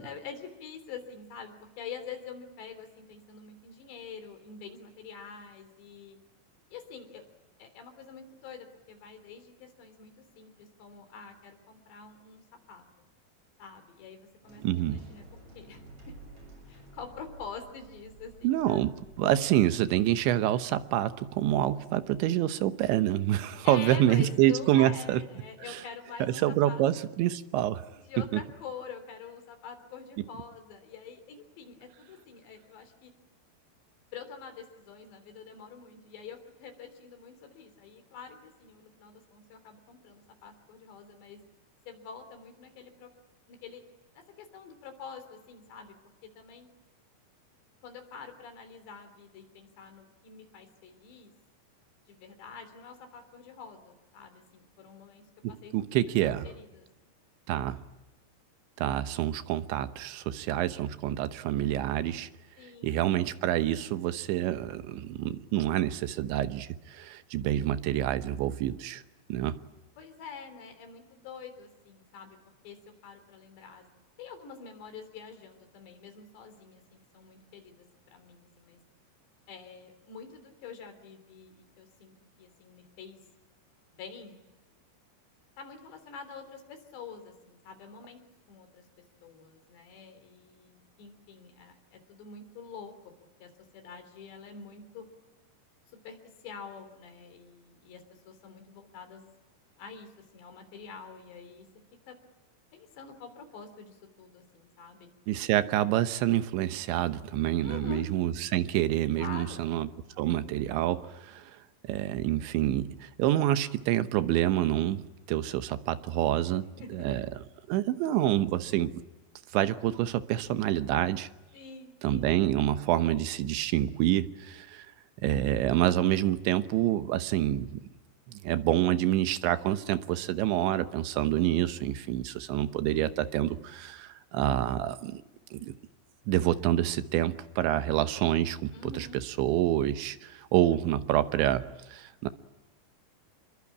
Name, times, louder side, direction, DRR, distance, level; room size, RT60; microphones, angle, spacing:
voice 1, 0.0-6.2 6.7-7.3 7.6-12.4 12.7-12.9 13.6-14.8 15.1-15.2 15.6-15.9 16.7-18.9 19.2-19.3 23.6-27.1 28.1-33.1 34.1-41.4 41.9-43.1 43.5-43.8 44.2-46.0 46.2-46.7 47.8-51.3 52.1-55.2 55.5-55.7 56.4-56.9 62.6-63.1 70.0-72.4 72.6-72.8 73.0-73.9 74.2-78.8 79.5-83.2 83.9-84.4 85.6-88.2 88.5-88.9 89.2-92.9 93.4-95.1 96.1-96.2 96.4-99.3 99.8-101.7 102.1-102.2 102.7-105.1 107.6-108.1 109.2-109.7 116.8-117.1 121.5-122.4 138.7-139.2, left 6 dB, 70° left, 7 dB, 5.5 m, -46 dB
sound 1, 14.4-22.5, right 2 dB, 30° right, 8.3 m, -53 dB
voice 2, 14.6-15.0 18.4-25.2 25.7-25.8 26.2-27.8 28.3-28.4 55.4-56.5 57.5-57.8 58.8-62.3 62.8-69.0 69.3-69.6 105.3-109.9 110.2-111.5 111.8-116.6 116.9-117.3 117.7-119.0 119.5-121.3 122.0-124.9 125.2-127.8 128.3-135.2 135.5-135.7 136.3-139.1 139.4-141.6 141.9-142.3, right 13 dB, 85° right, 11 dB, 3.3 m, -27 dB
27.5 x 23.0 x 8.5 m, 1.1 s
omnidirectional pair, 5.2 m